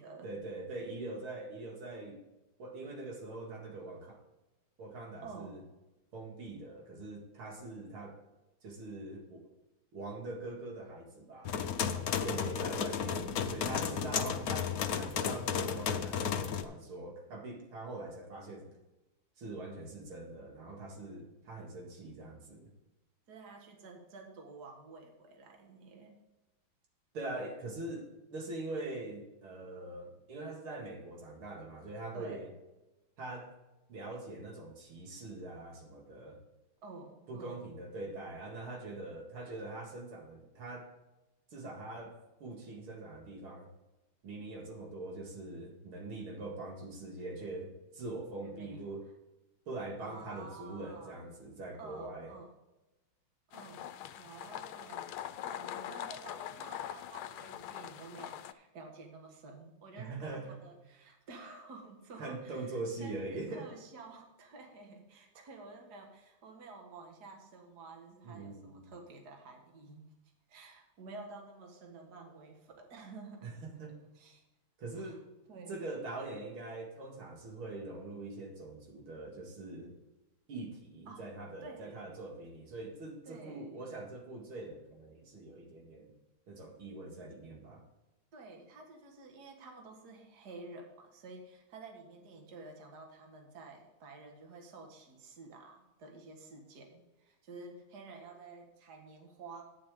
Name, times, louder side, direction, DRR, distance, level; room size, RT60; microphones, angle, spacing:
voice 1, 0.2-2.2 2.6-4.2 4.8-5.6 6.1-8.2 8.6-9.5 9.9-11.6 12.2-18.7 19.4-22.7 27.1-32.5 33.2-33.6 33.9-36.4 37.3-40.9 41.5-43.7 44.2-49.1 49.7-52.3 60.0-60.6 62.2-63.7 68.2-68.9 73.4-74.0 74.8-75.2 75.7-79.9 80.5-86.1 86.5-87.8, right 2 dB, 90° right, 1 dB, 2.8 m, -43 dB
voice 2, 5.2-5.6 11.9-12.5 23.3-26.1 32.1-32.4 36.8-37.6 48.4-48.8 50.0-51.2 51.8-52.5 53.5-55.1 55.4-62.7 63.0-70.1 70.5-73.5 74.2-74.4 74.9-75.2 75.5-75.8 81.1-81.3 81.6-82.0 83.3-83.8 88.3-99.6, right 3 dB, 50° right, 3 dB, 2.0 m, -51 dB
sound 1, 11.4-16.6, left 7 dB, 60° left, 1.0 m, -33 dB
sound 2, 53.5-58.5, left 11 dB, 85° left, 1.5 m, -43 dB
11.0 x 9.2 x 3.6 m, 1.0 s
omnidirectional pair, 2.3 m